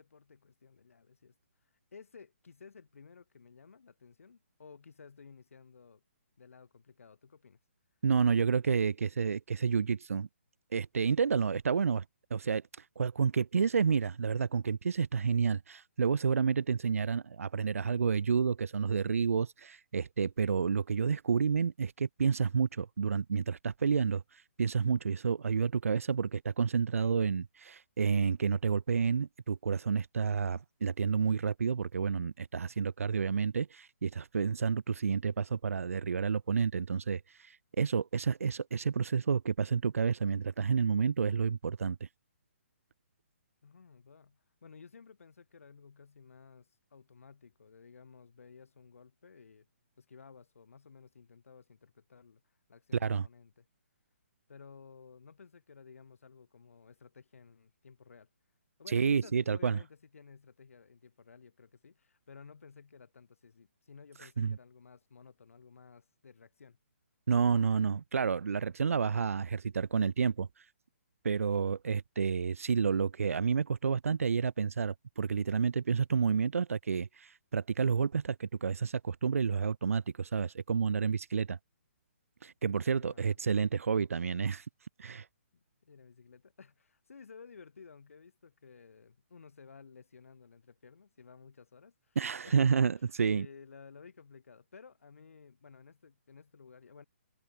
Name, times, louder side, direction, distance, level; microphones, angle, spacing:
voice 1, 0.0-1.3 1.9-6.0 6.4-7.6 43.6-49.7 50.0-52.4 52.7-53.7 54.5-58.3 58.8-66.8 82.9-83.4 85.8-92.2 92.5-92.7 93.0-93.1 93.3-97.0, left 5 dB, 80° left, 2.8 m, -55 dB
voice 2, 8.0-10.3 10.7-12.0 12.3-42.1 53.0-53.3 58.9-59.8 64.2-64.6 67.3-70.7 71.2-81.6 82.4-84.7 85.0-85.3 92.2-93.5, right 6 dB, 80° right, 0.6 m, -30 dB
hypercardioid pair, 160°, 7 cm